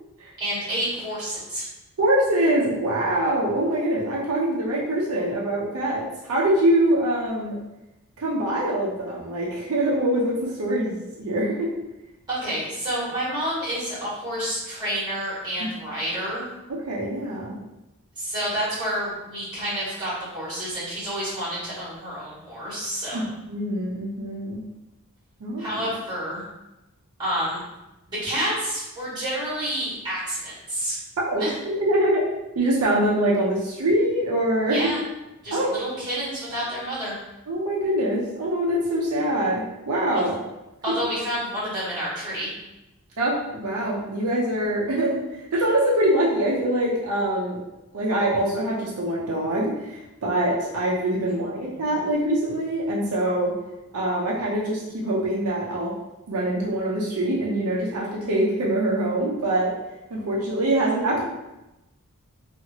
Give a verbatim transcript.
and eight horses. Horses! Wow! Oh my goodness, I'm talking to the right person about pets. How did you um, come by all of them? Like, what was what's the stories here? Okay, so my mom is a horse trainer and rider. Okay, yeah. So that's where we kind of got the horses, and she's always wanted to own her own horse. So, mm-hmm. Oh. However, um, the cats were generally accidents. Oh. You just found them like on the street, or yeah, just oh. little kittens without their mother. Oh my goodness! Oh, that's so sad. Wow. Although we found one of them in our tree. Oh wow! You guys are that's honestly pretty lucky. I feel like um like I also have just the one dog, but I've really been wanting a cat like recently, and so um I kind of just keep hoping that I'll run into one on the street and you know just have to take him or her home. But unfortunately, it hasn't happened.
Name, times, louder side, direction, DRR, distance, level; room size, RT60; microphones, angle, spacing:
voice 1, 0.4-1.7 12.3-16.4 18.1-23.3 25.6-26.4 27.2-27.6 28.1-31.0 31.4-31.5 34.7-35.0 35.4-37.2 40.1-40.2 40.8-42.5 51.2-51.9, equal, 20° right, -9 dB, 1.4 m, -29 dB
voice 2, 2.0-7.6 8.2-11.7 16.7-17.6 23.1-24.6 25.4-25.6 31.3-31.4 31.8-32.2 32.6-34.9 35.5-35.7 37.5-40.3 43.2-45.2 45.5-47.6 47.9-53.5 53.9-55.9 56.3-59.7 60.1-61.2, right 1 dB, 75° right, -4 dB, 0.5 m, -24 dB
2.8 x 2.4 x 2.7 m, 0.98 s
head